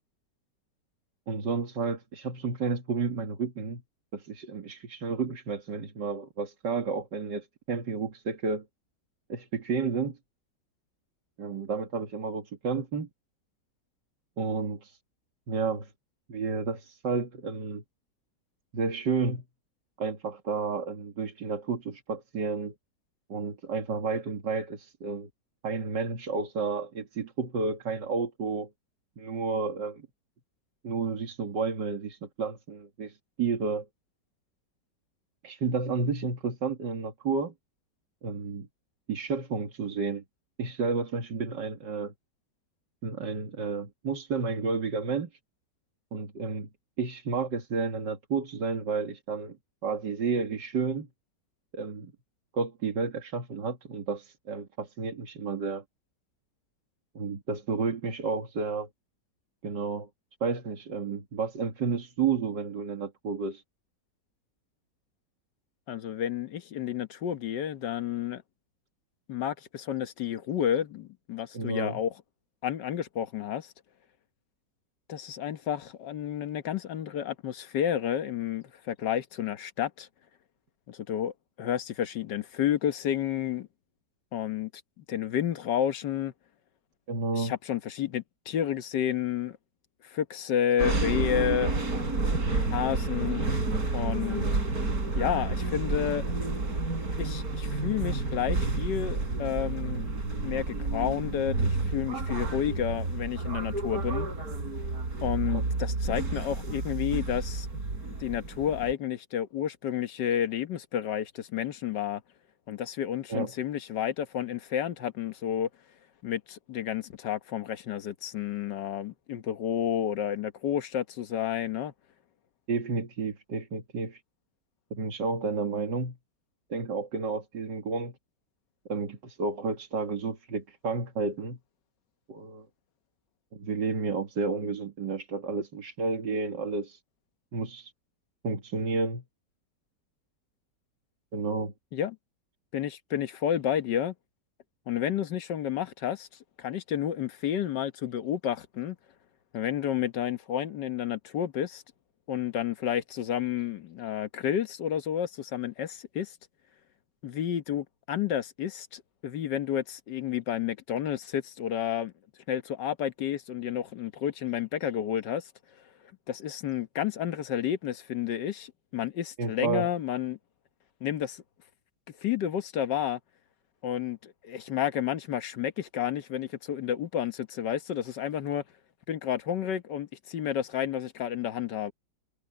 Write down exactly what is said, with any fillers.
Und sonst halt, ich habe so ein kleines Problem mit meinem Rücken, dass ich, ähm, ich kriege schnell Rückenschmerzen, wenn ich mal was trage, auch wenn jetzt die Campingrucksäcke echt bequem sind. Ähm, damit habe ich immer so zu kämpfen. Und ja, wir, das ist halt ähm, sehr schön, einfach da ähm, durch die Natur zu spazieren und einfach weit und breit ist ähm, kein Mensch außer jetzt die Truppe, kein Auto, nur, ähm, nur du siehst nur Bäume, siehst nur Pflanzen, siehst Tiere. Ich finde das an sich interessant in der Natur, ähm, die Schöpfung zu sehen. Ich selber zum Beispiel bin ein, äh, bin ein äh, Muslim, ein gläubiger Mensch. Und ähm, ich mag es sehr in der Natur zu sein, weil ich dann quasi sehe, wie schön ähm, Gott die Welt erschaffen hat. Und das ähm, fasziniert mich immer sehr. Und das beruhigt mich auch sehr. Genau. Ich weiß nicht, ähm, was empfindest du so, wenn du in der Natur bist? Also wenn ich in die Natur gehe, dann mag ich besonders die Ruhe, was du ja Genau. auch an, angesprochen hast. Das ist einfach ein- eine ganz andere Atmosphäre im Vergleich zu einer Stadt. Also du hörst die verschiedenen Vögel singen und den Wind rauschen. Ich Genau. habe schon verschiedene Tiere gesehen, Füchse, Rehe, Hasen. Und ja, ich finde, ich, ich fühle mich gleich viel ähm, mehr gegroundet, ich fühle mich viel ruhiger, wenn ich in der Natur bin. Und das zeigt mir auch irgendwie, dass die Natur eigentlich der ursprüngliche Lebensbereich des Menschen war und dass wir uns schon Ja, ziemlich weit davon entfernt hatten, so mit den ganzen Tag vorm Rechner sitzen, äh, im Büro oder in der Großstadt zu sein, ne? definitiv, definitiv. Da bin ich auch deiner Meinung. Ich denke auch genau aus diesem Grund ähm, gibt es auch heutzutage so viele Krankheiten. Äh, Und wir leben ja auch sehr ungesund in der Stadt. Alles muss schnell gehen, alles muss funktionieren. Genau. Ja, bin ich, bin ich voll bei dir. Und wenn du es nicht schon gemacht hast, kann ich dir nur empfehlen, mal zu beobachten, wenn du mit deinen Freunden in der Natur bist und dann vielleicht zusammen äh, grillst oder sowas, zusammen ess isst, wie du anders isst, wie wenn du jetzt irgendwie beim McDonald's sitzt oder schnell zur Arbeit gehst und dir noch ein Brötchen beim Bäcker geholt hast. Das ist ein ganz anderes Erlebnis, finde ich. Man Auf isst jeden Fall. länger, man nimmt das viel bewusster wahr. Und ich merke, manchmal schmecke ich gar nicht, wenn ich jetzt so in der U-Bahn sitze, weißt du? Das ist einfach nur, ich bin gerade hungrig und ich ziehe mir das rein, was ich gerade in der Hand habe.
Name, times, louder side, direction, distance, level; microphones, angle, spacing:
voice 1, 1.3-3.8 4.1-8.7 9.3-10.2 11.4-13.1 14.4-15.0 15.5-15.9 16.3-17.8 18.7-19.4 20.0-22.7 23.3-25.3 25.6-28.7 29.2-30.1 30.8-33.9 35.4-37.5 38.2-38.7 39.1-40.2 40.6-42.1 43.0-45.3 46.1-46.7 47.0-49.6 49.8-51.1 51.7-52.1 52.5-55.8 57.1-58.9 59.6-60.1 60.4-63.6 71.5-72.0 87.1-87.5 105.5-105.6 113.3-113.5 122.7-124.2 124.9-126.2 126.7-128.1 128.9-131.6 132.3-132.7 133.5-137.0 137.5-137.9 138.4-139.2 141.3-141.7 169.4-169.9, right 4 dB, 90° right, 2.6 m, -31 dB
voice 2, 65.9-68.4 69.3-72.1 72.6-73.7 75.1-80.1 80.9-81.3 81.6-83.7 84.3-84.7 85.0-86.3 87.4-89.6 90.0-91.7 92.7-93.5 93.9-94.5 95.2-96.3 97.2-100.1 100.4-104.3 105.2-107.7 108.2-112.2 112.7-115.7 116.2-121.9 141.9-142.2 142.7-144.1 144.9-146.3 146.6-149.0 149.5-151.8 152.3-156.4 157.2-162.1 162.5-165.4 166.3-170.4 171.0-171.4 172.2-173.2 173.8-178.6 179.1-181.9, left 10 dB, 80° left, 1.7 m, -31 dB
sound 1, 90.8-108.9, right 3 dB, 60° right, 4.2 m, -30 dB
omnidirectional pair, 1.8 m